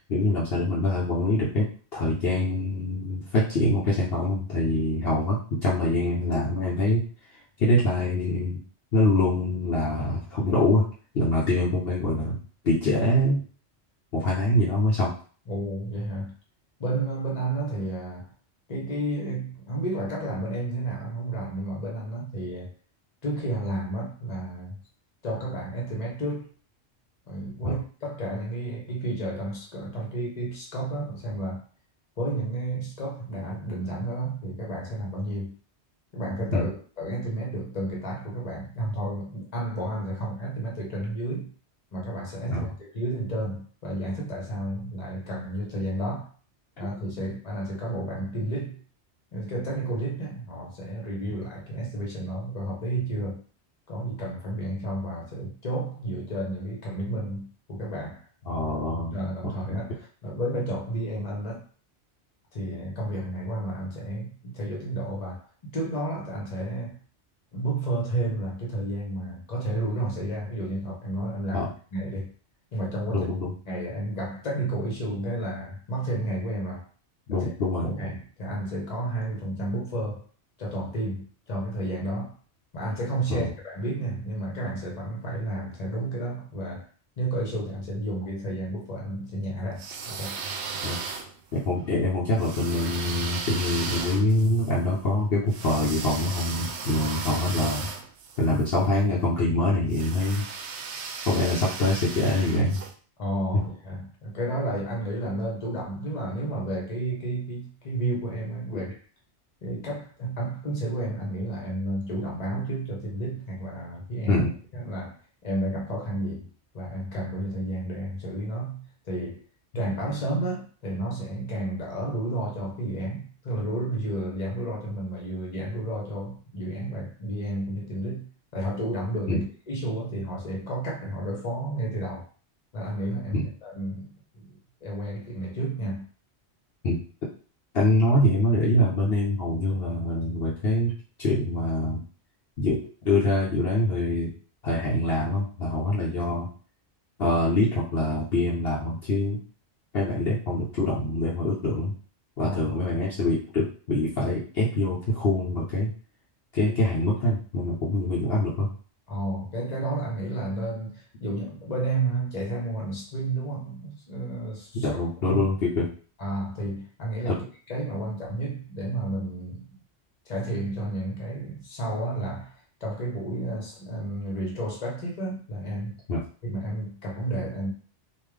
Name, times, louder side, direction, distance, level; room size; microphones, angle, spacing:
voice 1, 0.1-1.7 1.9-7.0 7.6-8.6 8.9-10.8 11.1-12.4 12.6-13.4 14.1-15.1 27.6-27.7 36.5-36.7 42.5-42.7 58.5-59.2 59.6-59.8 71.5-71.7 73.1-73.5 77.3-77.9 83.3-83.5 90.8-91.0 91.5-97.9 98.4-100.4 101.3-102.8 114.3-114.5 129.3-129.4 133.3-133.4 136.8-137.0 137.7-140.9 141.2-142.0 142.6-144.3 144.6-146.5 147.2-149.4 149.9-151.9 152.4-155.9 156.5-158.7 164.7-165.9 167.3-167.4 176.1-176.2, left 1 dB, 60° left, 0.9 m, -24 dB
voice 2, 15.5-16.3 16.8-18.3 18.7-22.7 23.2-24.8 25.2-26.5 27.3-31.6 32.2-35.5 36.1-41.5 41.9-46.3 46.8-48.8 49.3-53.4 53.9-58.3 59.1-61.6 62.5-67.0 67.5-72.3 72.7-73.3 73.7-76.9 77.3-77.5 77.8-80.2 80.6-82.4 82.7-86.9 87.2-90.4 103.2-109.0 109.6-114.4 114.7-115.2 115.4-116.5 116.7-119.4 119.7-132.3 132.7-136.0 152.4-152.8 159.1-165.4 166.2-169.7 170.2-172.5 172.8-176.0 176.4-177.7, right 1 dB, 35° left, 1.1 m, -31 dB
Blowing Balloon, 89.7-91.6 92.4-98.8 99.9-102.9, right 5 dB, 75° right, 0.8 m, -36 dB
3.6 x 2.5 x 3.3 m
omnidirectional pair, 1.2 m